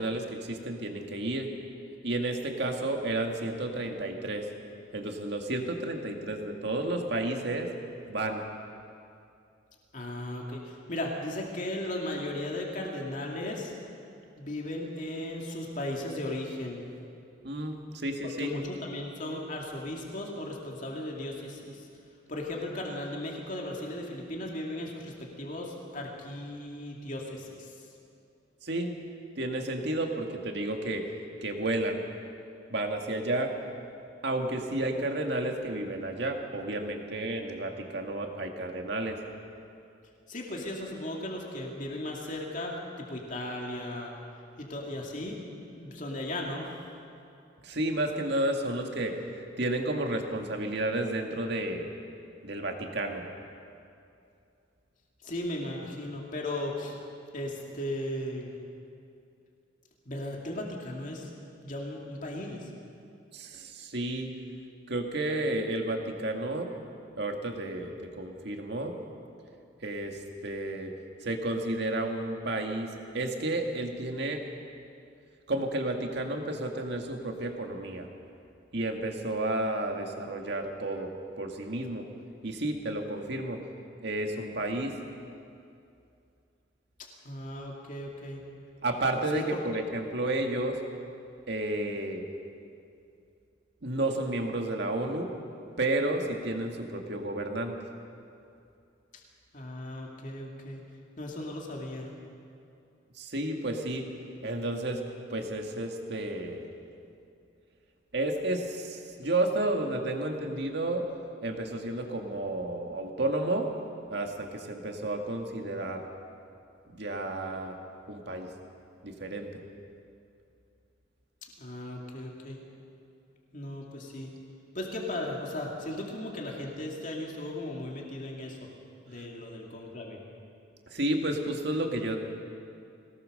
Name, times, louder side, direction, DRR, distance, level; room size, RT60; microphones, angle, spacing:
voice 1, 0.0-1.5 2.0-4.5 4.9-7.7 8.1-8.4 17.4-18.5 28.6-28.9 29.4-31.1 31.4-32.0 32.7-33.6 34.2-39.2 47.6-49.2 49.6-51.9 52.4-53.2 63.3-64.3 64.9-66.7 67.2-68.9 69.8-70.9 71.2-74.4 75.5-78.1 78.7-81.1 81.4-82.1 82.4-83.6 84.0-85.0 88.8-90.8 91.5-92.2 93.8-95.3 95.8-97.8 103.2-104.1 104.4-105.0 105.3-106.7 108.1-111.0 111.4-113.7 114.1-116.0 116.9-117.8 118.1-118.5 119.0-119.5 130.9-132.2, right 1 dB, 60° right, 3 dB, 2.0 m, -31 dB
voice 2, 9.9-13.7 14.4-16.8 18.2-21.9 22.3-27.9 40.3-44.1 44.6-46.7 55.2-57.0 57.3-58.6 60.1-61.3 61.6-62.7 87.2-88.4 89.3-89.8 99.1-99.2 99.5-100.8 101.2-102.1 121.6-122.6 123.5-124.3 124.7-128.7 129.1-130.2, left 1 dB, 45° left, -1 dB, 2.5 m, -36 dB
22.5 x 18.5 x 6.6 m, 2.5 s
head